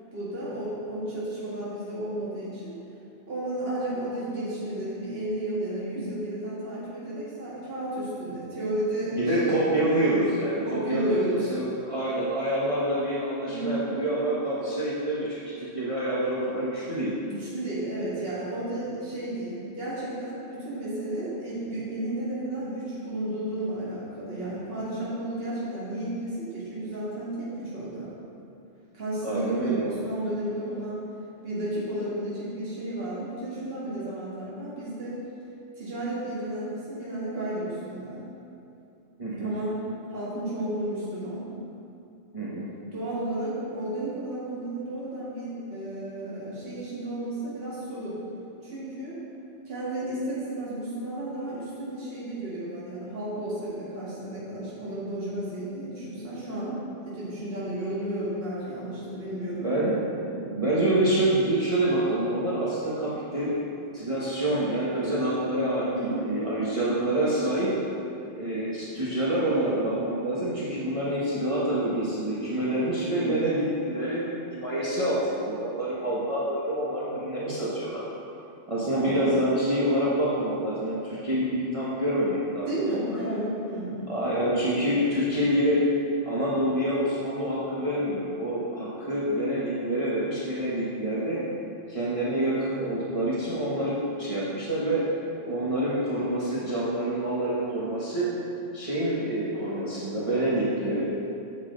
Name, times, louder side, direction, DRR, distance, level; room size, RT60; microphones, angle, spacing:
voice 1, 0.1-2.8 3.3-9.8 10.6-11.4 13.5-13.9 17.2-28.1 28.9-31.0 31.4-35.2 35.7-38.2 39.4-41.5 42.9-48.2 48.6-49.2 49.6-59.7 65.9-66.3 72.6-72.8 73.1-73.4 78.9-79.3 82.6-84.1, right 1 dB, 55° right, -10 dB, 2.2 m, -32 dB
voice 2, 9.2-17.1 29.2-29.8 39.2-39.5 42.3-42.7 59.6-63.6 63.9-67.7 68.3-78.0 78.7-83.0 84.1-85.8 86.2-91.4 91.9-95.1 95.5-98.3 98.7-101.0, right 1 dB, 30° right, -8 dB, 1.2 m, -27 dB
9.4 x 7.2 x 3.9 m, 2.6 s
omnidirectional pair, 1.2 m